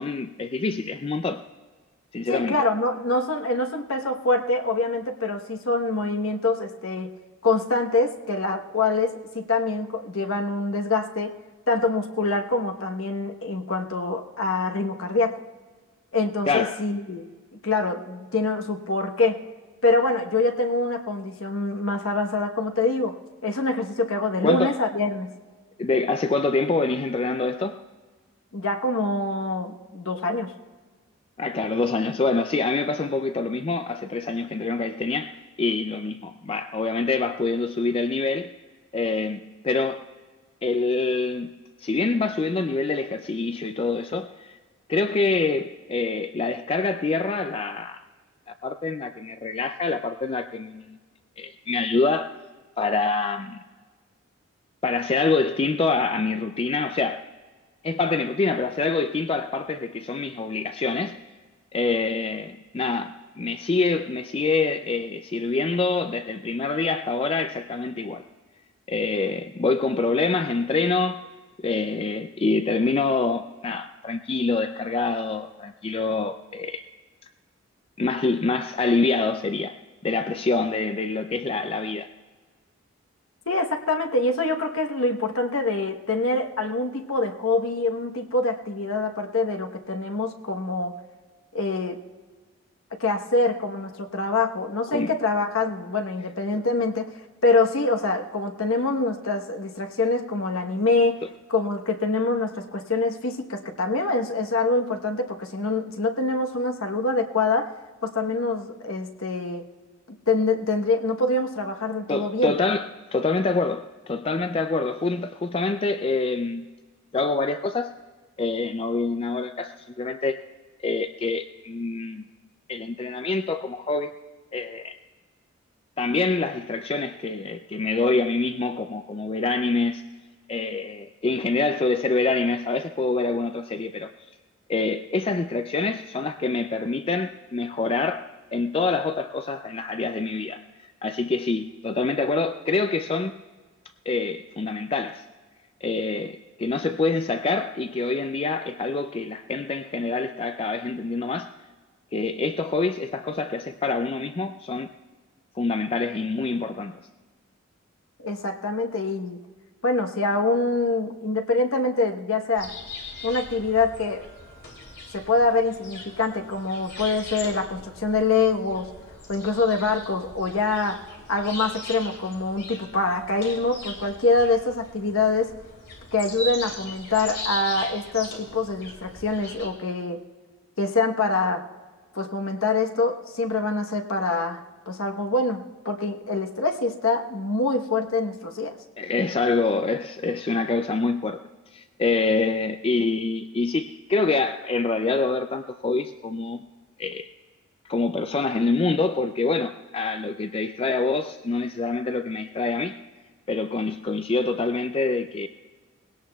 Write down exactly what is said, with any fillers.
es difícil, es un montón, sinceramente. Sí, claro, no, no, son, no es un peso fuerte, obviamente, pero sí son movimientos este, constantes, que las cuales sí también llevan un desgaste, tanto muscular como también en cuanto a ritmo cardíaco. Entonces, claro. sí, claro, tiene su porqué. Pero bueno, yo ya tengo una condición más avanzada, como te digo. Es un ejercicio que hago de lunes a viernes. ¿De hace cuánto tiempo venís entrenando esto? Ya como dos años. Ah, claro, dos años. Bueno, sí, a mí me pasa un poquito lo mismo. Hace tres años que entreno calistenia y lo mismo. Va, obviamente vas pudiendo subir el nivel, eh, pero el, si bien vas subiendo el nivel del ejercicio y todo eso, creo que eh, la descarga a tierra, la, la parte en la que me relaja, la parte en la que me, eh, me ayuda para, para hacer algo distinto a, a mi rutina, o sea, es parte de mi rutina, pero hacer algo distinto a las partes de que son mis obligaciones, eh, nada, me sigue, me sigue eh, sirviendo desde el primer día hasta ahora exactamente igual. Eh, voy con problemas, entreno eh, y termino nada, tranquilo, descargado, tranquilo, eh, más, más aliviado sería de la presión, de, de lo que es la, la vida. Sí, exactamente, y eso yo creo que es lo importante de tener algún tipo de hobby, un tipo de actividad aparte de lo que tenemos como eh, que hacer, como nuestro trabajo. No sé en qué trabajas, bueno, independientemente, pero sí, o sea, como tenemos nuestras distracciones como el anime, como que tenemos nuestras cuestiones físicas, que también es, es algo importante, porque si no, si no tenemos una salud adecuada, pues también nos... este Tendría, no podríamos trabajar del todo bien. Total, totalmente de acuerdo, totalmente de acuerdo. Justamente eh, yo hago varias cosas, eh, no viene ahora el caso, simplemente eh, que mm, el entrenamiento como hobby, eh, también las distracciones que, que me doy a mí mismo, como, como ver animes, eh, en general suele ser ver animes, a veces puedo ver alguna otra serie, pero eh, esas distracciones son las que me permiten mejorar en todas las otras cosas en las áreas de mi vida. Así que sí, totalmente de acuerdo. Creo que son eh, fundamentales, eh, que no se pueden sacar y que hoy en día es algo que la gente en general está cada vez entendiendo más, que estos hobbies, estas cosas que haces para uno mismo son fundamentales y muy importantes. Exactamente, y bueno, si aún, independientemente ya sea una actividad que se puede ver insignificante, como puede ser la construcción de legos o incluso de barcos, o ya algo más extremo como un tipo paracaidismo, pues cualquiera de estas actividades que ayuden a fomentar a estos tipos de distracciones o que, que sean para pues fomentar esto, siempre van a ser para pues algo bueno, porque el estrés sí está muy fuerte en nuestros días. Es algo, es, es una causa muy fuerte. Eh, y, y sí, creo que en realidad debe haber tantos hobbies como, eh, como personas en el mundo, porque bueno, a lo que te distrae a vos no necesariamente lo que me distrae a mí, pero con, coincido totalmente de que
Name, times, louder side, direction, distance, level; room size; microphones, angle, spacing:
voice 1, 0.0-1.4 2.1-2.6 16.5-16.8 24.4-24.8 25.8-27.8 31.4-38.5 38.9-40.0 40.6-41.5 41.8-44.6 44.9-48.0 48.6-51.0 51.4-52.3 52.8-53.6 54.8-57.3 57.8-61.2 61.7-68.2 68.9-71.2 71.6-76.8 78.0-79.8 80.0-82.1 94.9-95.1 112.1-116.6 117.1-117.9 118.4-120.4 120.8-122.3 122.7-124.1 124.5-125.0 126.0-130.0 130.5-134.1 134.7-140.6 141.0-143.3 144.1-145.2 145.8-151.5 152.1-154.9 155.6-157.0 189.0-191.4 191.7-196.6 197.0-197.3 197.9-203.0 203.5-205.5, left 3 dB, 25° left, 0.3 m, -26 dB
voice 2, 2.3-7.1 7.4-11.3 11.7-15.4 16.1-17.2 17.6-19.4 19.8-25.3 28.5-30.5 83.5-90.9 91.5-92.0 93.0-97.2 97.4-101.2 101.5-107.7 108.0-109.6 110.1-112.5 158.2-159.4 159.8-162.7 163.2-164.2 165.1-168.9 169.3-171.0 171.3-175.5 176.1-180.2 180.8-181.6 182.1-188.8, left 3 dB, 85° left, 1.1 m, -25 dB
sound 1, 162.6-179.7, left 2 dB, 50° left, 2.9 m, -39 dB
21.0 x 17.5 x 2.3 m
head